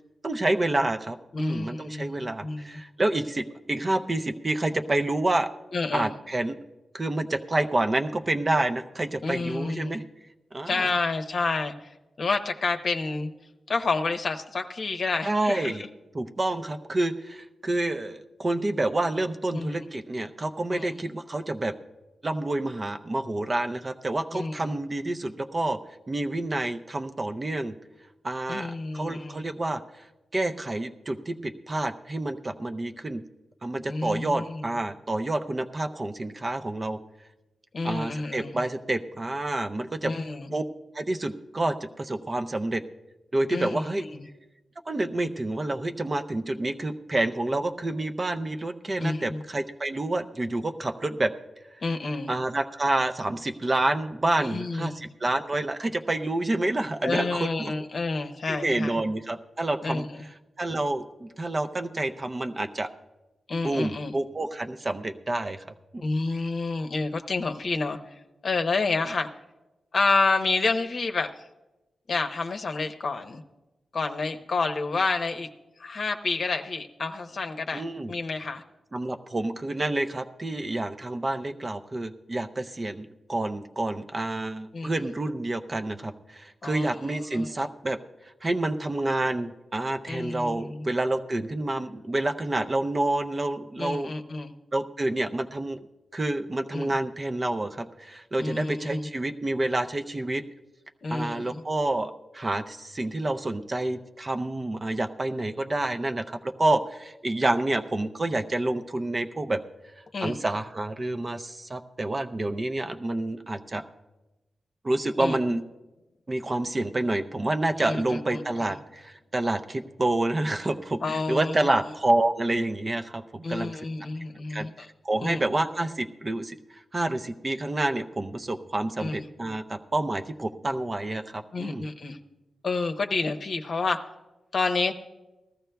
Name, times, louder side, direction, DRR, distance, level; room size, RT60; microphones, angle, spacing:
voice 1, 0.2-5.5 5.9-6.6 6.9-10.0 10.5-10.9 15.2-15.8 16.1-21.7 22.2-25.8 26.1-27.7 28.2-28.7 28.9-29.8 30.3-33.2 33.6-37.0 37.8-40.1 40.5-40.6 40.9-42.8 43.3-44.0 44.9-51.3 52.3-57.7 58.5-60.1 60.6-62.9 63.6-65.6 65.9-66.0 77.7-78.1 78.9-88.0 88.4-94.1 94.7-95.8 96.1-100.4 101.1-109.6 110.2-113.8 114.8-115.6 116.3-123.7 124.5-124.7 125.0-131.9, right 2 dB, 30° right, 6 dB, 0.5 m, -28 dB
voice 2, 1.3-2.8 5.7-6.1 9.2-10.0 10.7-13.3 13.7-15.8 19.5-19.9 20.7-20.9 24.3-24.8 28.5-29.5 33.9-34.7 37.7-38.6 40.0-40.5 43.5-44.3 49.0-49.4 51.8-52.3 54.4-55.1 57.0-59.0 59.8-60.1 63.5-64.2 66.0-68.2 68.4-69.3 69.9-71.3 72.1-73.4 73.9-75.5 75.8-77.8 78.1-78.6 84.7-85.0 86.6-87.5 90.1-90.8 93.8-94.5 96.7-97.0 98.4-99.1 101.0-101.6 110.1-110.4 115.2-115.4 117.8-118.7 121.0-121.7 123.4-124.9 125.2-125.4 129.0-129.2 131.5-132.2 132.6-134.0 134.5-134.9, left 3 dB, 55° left, 5 dB, 0.8 m, -29 dB
19.0 x 14.0 x 2.3 m, 1.0 s
wide cardioid pair, 105°, 0 cm